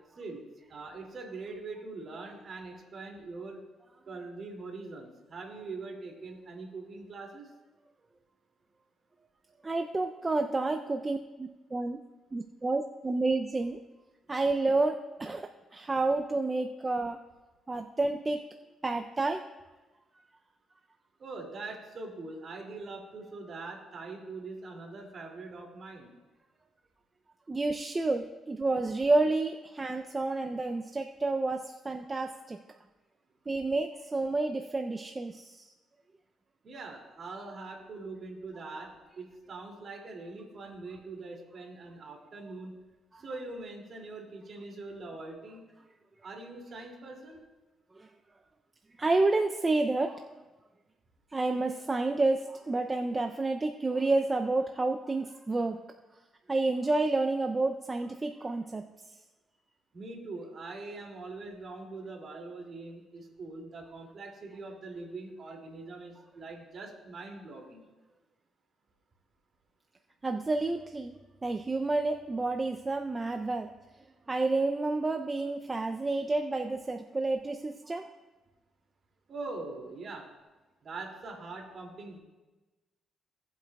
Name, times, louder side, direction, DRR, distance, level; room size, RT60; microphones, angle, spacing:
voice 1, 0.2-3.6 4.0-7.5 21.2-26.1 36.6-38.9 39.2-42.7 43.2-45.6 46.2-47.4 59.9-67.8 79.3-80.3 80.8-82.2, right 3 dB, 50° right, 1 dB, 2.5 m, -43 dB
voice 2, 9.6-12.0 12.3-13.8 14.3-17.2 17.7-18.4 18.8-19.4 27.5-32.6 33.5-35.7 48.0-48.1 49.0-50.2 51.3-55.8 56.5-58.8 70.2-73.7 74.3-78.0, right 2 dB, 25° right, 5 dB, 0.5 m, -29 dB
17.5 x 8.0 x 2.3 m, 1.2 s
cardioid pair, 90°, 0 cm